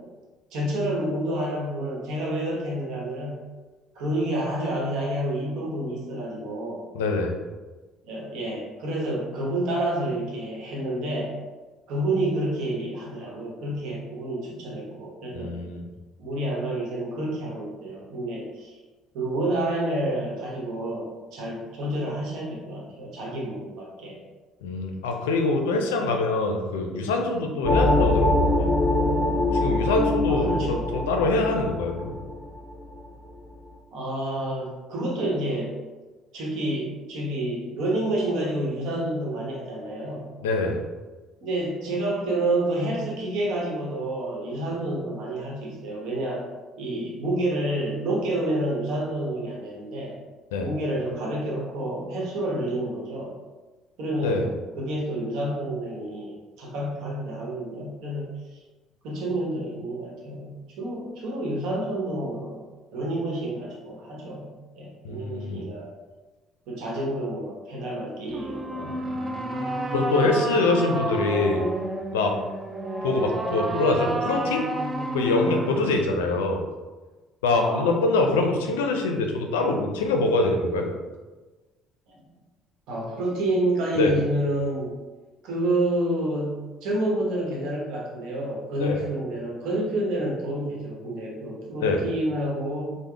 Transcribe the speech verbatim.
저처럼 운동하는 분은 제가 왜 그렇게 했는가 하면은 근육이 아주 아기자기하고 이쁜 분이 있어가지고 네네. 예, 예. 그래서 그분 따라서 이렇게 했는데 그분이 그렇게 하더라고요. 그렇게 그분이 추천했고 그래서 음, 무리 안 가기 위해서는 그렇게 하고 있대요. 근데 그 원알엠엘 가지고 잘 조절을 하셔야 될 것 같아요. 자기 몸에 맞게. 음, 아, 그리고 또 헬스장 가면 그 유산소도 또 해야 된다고 들었거든요. 지금 아, 유산소도 더, 그렇죠. 더 따로 해야 하는 건가요, 그럼? 아, 그것도 이제 저기 저기 러닝머신 가지고 유산소 운동 많이 하잖아요. 네네. 근데 제가 볼 때는 그 헬스 기계 가지고도 유산소 운동 많이 할 수 있어요. 왜냐, 이 무게를 높게 놓으면은 유산소 운동이 안 되는데, 네. 무게를 좀 가볍게 놓고 횟수를 늘리는 거죠. 네. 그러면 그게 또 유산소 운동이 가깝게 가게 하거든요. 그래서 그 측면도 있는 것 같아요. 주로, 주로 유산소 운동은 러닝머신 가지고 하죠. 예, 음, 러닝머신이나 그 자전거 뭐 페달 밟기 이런 거. 그리고 또 헬스 하신 분들이 막 보고 막 뭐 뭐라 하죠? 프로틴? 그 영양 보조제 있잖아요. 막 운동 끝나고 그런 것도 챙겨 드시는데 저도 따로 뭐 챙겨 먹어야 되는 건가요? 아, 프로틴까지 네. 주면은, 그거, 젊은 분들은 괜찮을 것 같은데요. 근육 네. 키우는 데는, 근육 키우는 데는 도움이 되죠. 근데 그 네. 프로틴하고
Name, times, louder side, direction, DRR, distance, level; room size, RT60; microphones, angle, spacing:
voice 1, 0.5-3.4 3.9-6.8 8.0-11.3 11.9-15.5 16.2-18.7 19.1-24.2 30.3-30.9 33.9-35.8 36.3-40.3 41.4-46.5 46.8-50.2 50.6-53.3 54.0-58.6 59.0-62.6 62.9-64.5 64.8-65.9 66.7-69.0 70.1-70.3 77.5-77.9 82.1-82.2 82.9-84.9 85.4-92.9, right 1 dB, 70° right, -3 dB, 1.0 m, -29 dB
voice 2, 6.9-7.3 15.3-15.8 24.6-28.7 29.5-32.2 40.4-40.8 50.5-50.7 54.2-54.4 65.0-65.6 69.9-71.6 72.1-72.3 73.0-74.6 75.1-76.6 77.4-80.9 84.0-84.1 88.8-89.0 91.8-92.0, left 3 dB, 85° left, 3 dB, 0.4 m, -24 dB
sound 1, 27.6-33.0, left 2 dB, 35° left, 0.6 m, -23 dB
sound 2, 68.3-76.3, right 2 dB, 25° right, 0.4 m, -30 dB
3.6 x 2.1 x 3.3 m, 1.3 s
hypercardioid pair, 60°, 0 cm